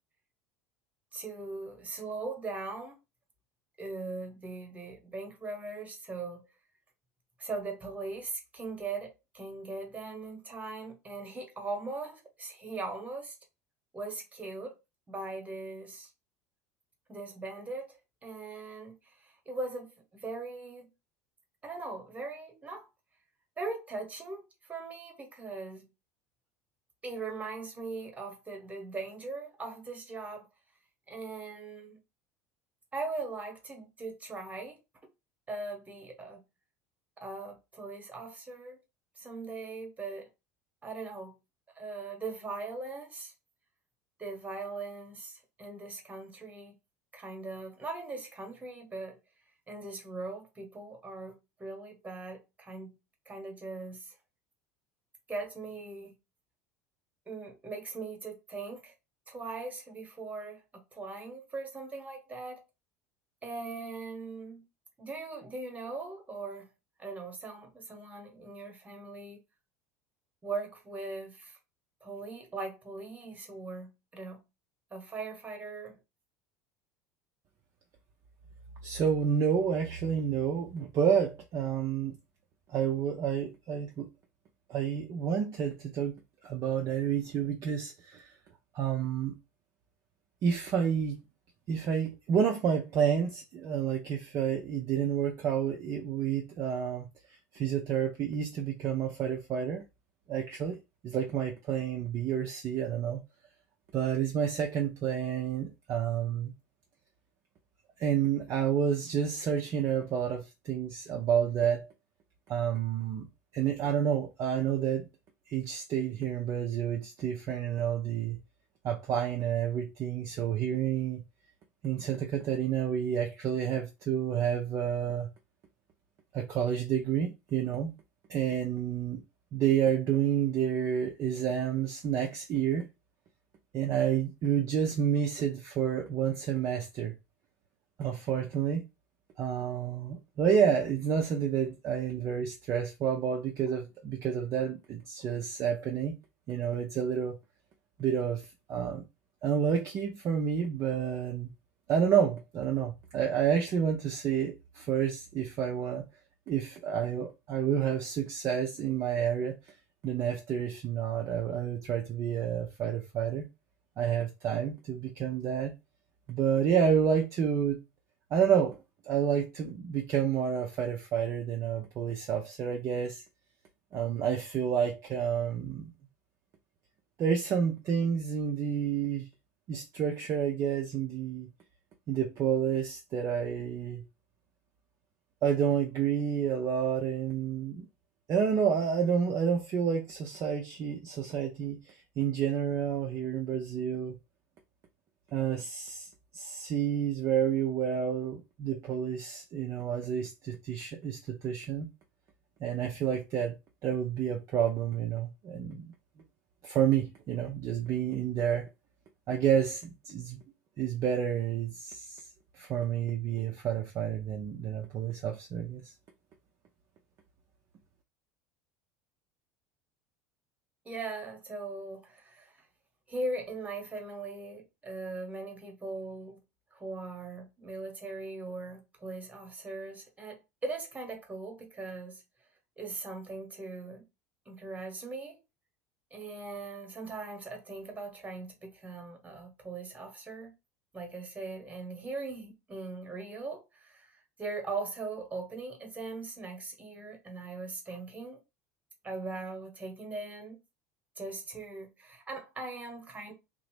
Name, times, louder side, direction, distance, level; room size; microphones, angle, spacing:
voice 1, 1.1-3.0 3.8-6.5 7.4-13.4 13.9-14.7 15.1-16.1 17.1-20.9 21.6-22.9 23.6-25.9 27.0-30.5 31.1-32.0 32.9-34.8 35.5-36.4 37.2-38.8 39.2-40.3 40.8-41.4 41.7-43.3 44.2-46.7 47.1-49.2 49.7-53.0 53.3-54.2 55.3-56.2 57.3-58.9 59.3-62.6 63.4-64.6 65.0-66.7 67.0-69.4 70.4-71.6 72.0-74.4 74.9-76.0 220.8-222.7 223.1-226.4 226.7-232.2 232.8-234.0 234.5-235.4 236.1-240.5 240.9-244.1 244.4-248.4 249.0-250.6 251.2-253.3, right 3 dB, 15° right, 1.0 m, -40 dB
voice 2, 78.8-82.1 82.7-84.1 84.7-88.3 88.7-89.3 90.4-91.2 91.7-97.1 97.5-99.8 100.3-100.8 101.0-103.2 103.9-106.5 108.0-111.9 112.5-113.3 113.5-115.1 115.5-118.4 118.8-121.2 121.8-125.3 126.3-127.9 128.3-129.2 129.5-132.9 133.7-137.1 138.0-138.8 139.4-146.2 146.5-147.4 148.0-149.0 149.4-151.5 151.9-156.0 156.5-159.6 160.0-163.5 164.0-165.7 166.3-167.8 168.3-168.8 169.1-173.2 173.9-175.9 177.2-179.3 179.7-181.5 182.1-184.0 185.4-187.9 188.3-194.2 195.3-196.1 196.3-201.9 202.6-203.6 203.8-205.9 206.6-208.7 209.3-210.4 210.8-212.2 212.5-215.9, right 8 dB, 40° right, 0.4 m, -29 dB
2.8 x 2.0 x 3.1 m
figure-of-eight pair, 70°, 8 cm